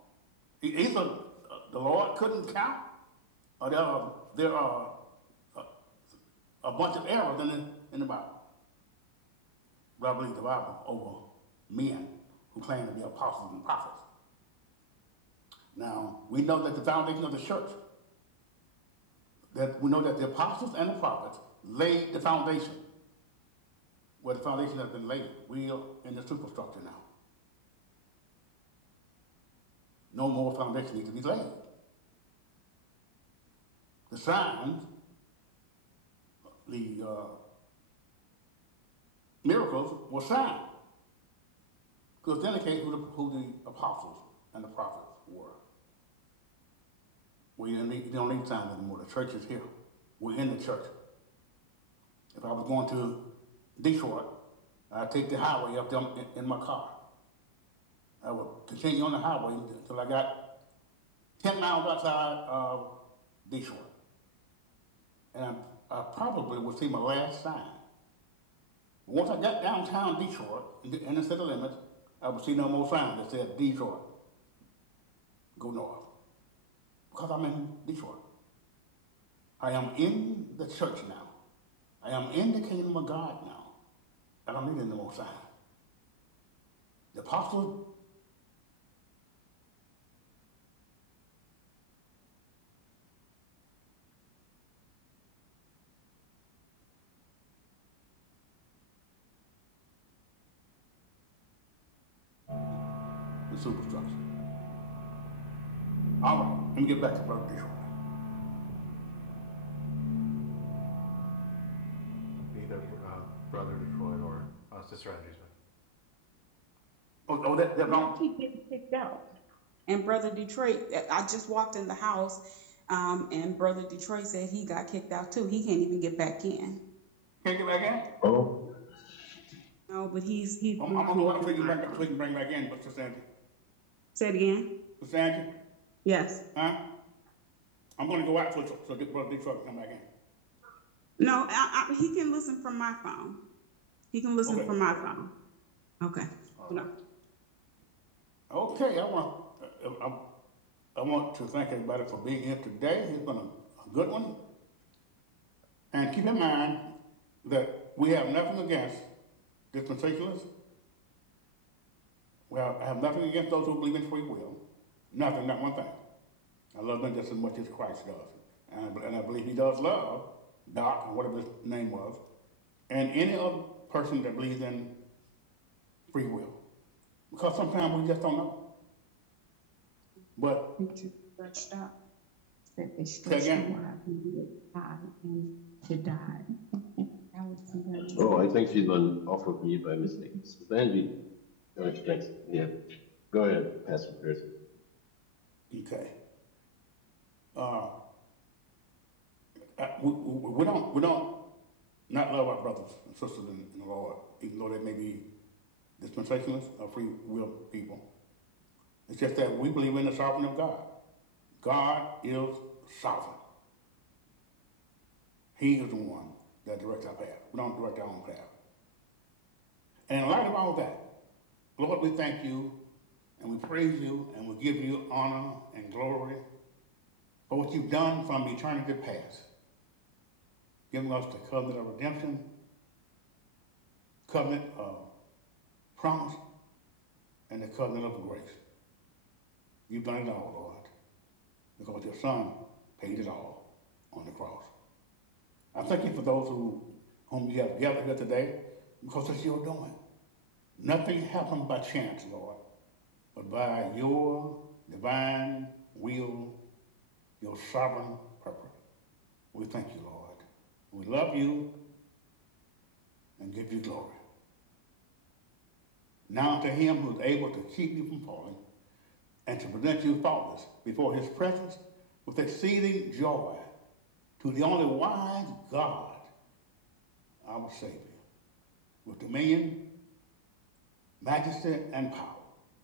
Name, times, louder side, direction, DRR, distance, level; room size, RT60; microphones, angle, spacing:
voice 1, 0.6-1.1 1.5-2.8 3.6-4.9 5.5-5.6 6.6-7.6 7.9-8.2 10.0-11.2 11.7-12.1 12.5-13.9 15.8-17.7 19.5-21.3 21.6-22.8 24.2-27.0 30.1-31.5 34.1-34.8 36.7-37.4 39.4-40.7 42.2-44.1 44.5-45.6 47.6-49.7 50.2-50.8 52.4-53.1 53.8-54.3 54.9-56.9 58.2-60.3 61.4-62.9 63.5-63.9 65.3-65.6 65.9-67.7 69.1-71.7 72.2-74.0 75.6-76.0 77.1-78.2 79.6-81.3 82.0-83.7 84.5-85.5 87.1-87.7 103.5-104.0 106.2-107.9 112.8-112.9 117.3-118.1 127.4-128.1 130.8-133.2 135.1-135.4 136.6-136.8 138.0-140.0 144.6-145.0 146.6-146.8 148.5-149.3 149.6-150.2 151.0-153.5 153.8-154.3 155.9-156.9 157.4-157.7 158.0-159.0 159.7-160.4 162.5-164.6 165.1-165.9 166.7-168.3 168.7-170.2 170.7-172.2 172.9-173.6 173.9-174.9 176.1-176.5 177.3-178.5 180.4-180.6 181.6-181.7 183.3-183.6 195.7-196.1 197.5-197.9 199.8-201.2 202.1-204.1 204.4-205.2 206.0-208.0 209.1-210.8 211.6-212.6 212.9-213.3 215.6-216.3 216.7-218.5 220.1-221.0 221.8-222.7 223.4-226.4 227.5-229.4 230.9-232.4 234.3-235.1 236.0-236.4 237.5-238.6 239.9-240.8 241.8-242.5 243.0-243.6 244.1-244.6 245.7-246.8 247.3-248.5 249.0-249.9 250.8-252.6 253.4-254.5 254.9-255.7 255.9-256.5 257.4-258.2 258.4-258.7 259.5-260.3 260.9-261.6 263.4-264.2 266.3-268.6 269.5-271.8 272.3-273.7 274.4-276.2 277.4-278.0 279.1-279.7 281.2-282.5, right 4 dB, 50° right, 4 dB, 1.0 m, -32 dB
sound 1, 102.5-114.5, left 1 dB, 30° right, 1.6 m, -35 dB
voice 2, 112.5-113.2 113.5-115.5, left 2 dB, 55° left, 3 dB, 1.1 m, -43 dB
voice 3, 117.9-119.2 119.9-126.8 129.9-132.1 134.2-134.7 136.0-136.4 140.6-140.8 141.2-143.4 144.1-145.3 146.0-146.3 146.7-146.9 180.2-180.3 180.8-180.9 181.4-181.9 182.8-185.5 185.8-188.2 190.2-190.3, right 8 dB, 75° right, 8 dB, 1.4 m, -32 dB
voice 4, 128.2-129.6 187.9-190.1 190.7-191.1 191.8-192.7 193.3-194.4, left 7 dB, 80° left, 8 dB, 1.7 m, -29 dB
17.0 x 5.9 x 4.0 m, 0.89 s
omnidirectional pair, 2.1 m